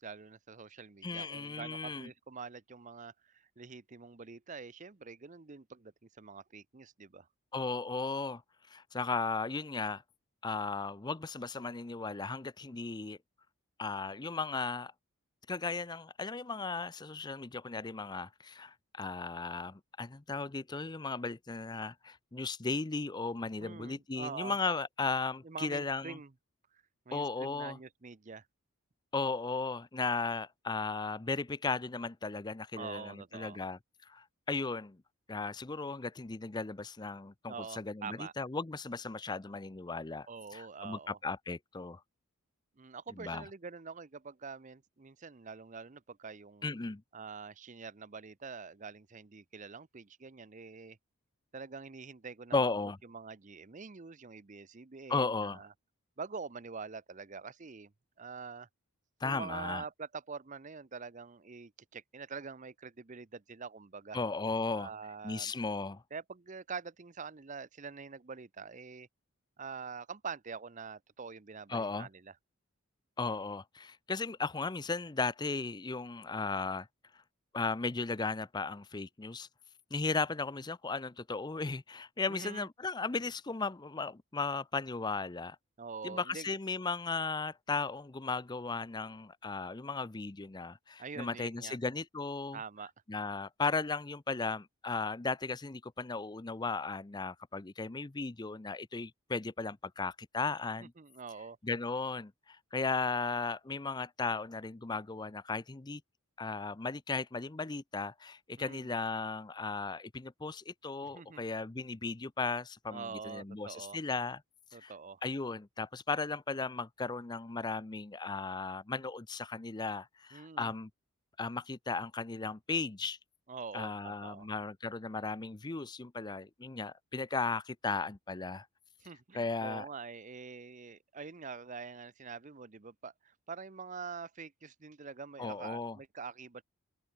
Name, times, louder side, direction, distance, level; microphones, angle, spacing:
voice 1, 0.0-7.3 23.6-24.6 25.4-26.3 27.1-28.4 32.8-33.6 37.5-38.3 40.3-41.2 42.8-46.7 47.1-51.0 51.5-52.7 53.1-55.7 56.2-57.9 58.2-58.7 59.2-64.2 64.8-65.5 66.1-69.1 69.6-72.3 82.3-82.7 85.8-86.6 91.0-91.8 92.5-92.9 101.0-101.6 108.6-108.9 111.1-111.4 112.9-114.0 114.7-115.2 120.3-120.7 123.5-124.5 129.0-136.6, right 5 dB, 35° right, 0.7 m, -45 dB
voice 2, 1.0-2.1 7.5-8.4 8.7-10.0 10.4-13.2 13.8-14.9 15.5-26.2 27.1-27.8 29.1-33.8 34.1-35.0 35.3-42.0 43.2-43.4 46.6-47.0 52.5-53.0 55.1-55.6 59.2-59.8 64.1-64.9 65.2-66.0 71.7-72.1 73.2-76.9 77.5-79.5 79.9-85.6 86.0-92.6 93.1-100.9 101.6-106.0 106.4-114.4 114.8-114.9 115.2-120.9 121.4-123.2 123.7-128.7 129.3-129.9 135.4-136.0, left 4 dB, 20° left, 0.5 m, -36 dB
head